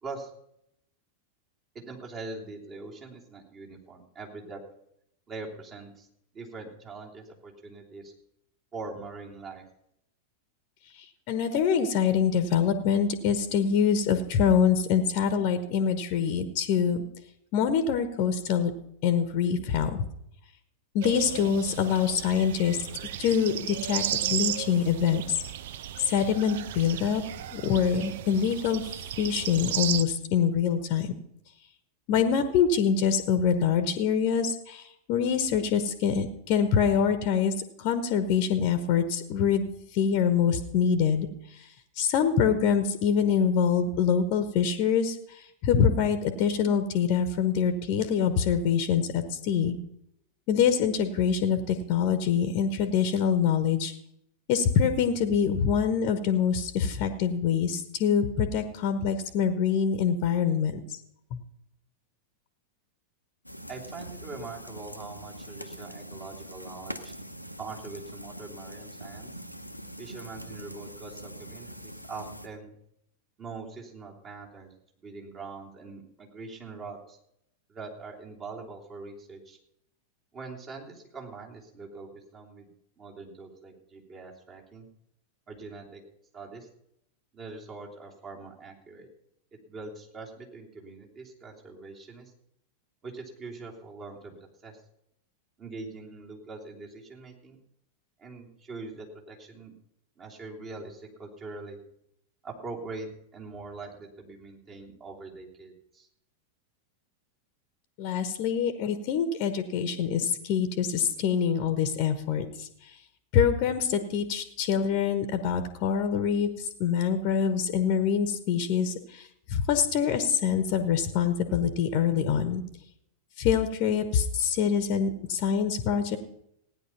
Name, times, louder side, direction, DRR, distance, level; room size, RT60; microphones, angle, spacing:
voice 1, 1.7-4.6 5.3-6.1 6.3-8.1 8.7-9.6 63.7-67.1 67.6-69.3 70.0-72.7 73.4-74.7 75.0-77.2 77.7-79.6 80.3-82.7 83.0-84.9 85.5-86.0 86.3-86.7 87.3-89.1 89.7-92.3 93.0-94.8 95.6-97.6 98.2-99.7 100.2-101.8 102.4-106.1, right 3 dB, 30° right, -1 dB, 3.1 m, -43 dB
voice 2, 11.0-17.0 17.5-18.7 19.0-20.0 20.9-22.8 23.2-25.4 26.0-27.2 27.5-28.8 29.2-31.1 32.1-37.5 37.8-41.3 41.6-41.7 42.0-49.8 50.5-53.9 54.5-61.0 61.3-61.4 108.0-112.9 113.3-122.6 123.4-126.2, left 7 dB, 45° left, 10 dB, 1.1 m, -25 dB
sound 1, 21.0-30.0, right 11 dB, 55° right, 0.6 m, -34 dB
sound 2, 63.5-72.5, equal, 90° left, 1.0 m, -43 dB
16.5 x 10.0 x 5.8 m, 0.77 s
figure-of-eight pair, 90°, 0 cm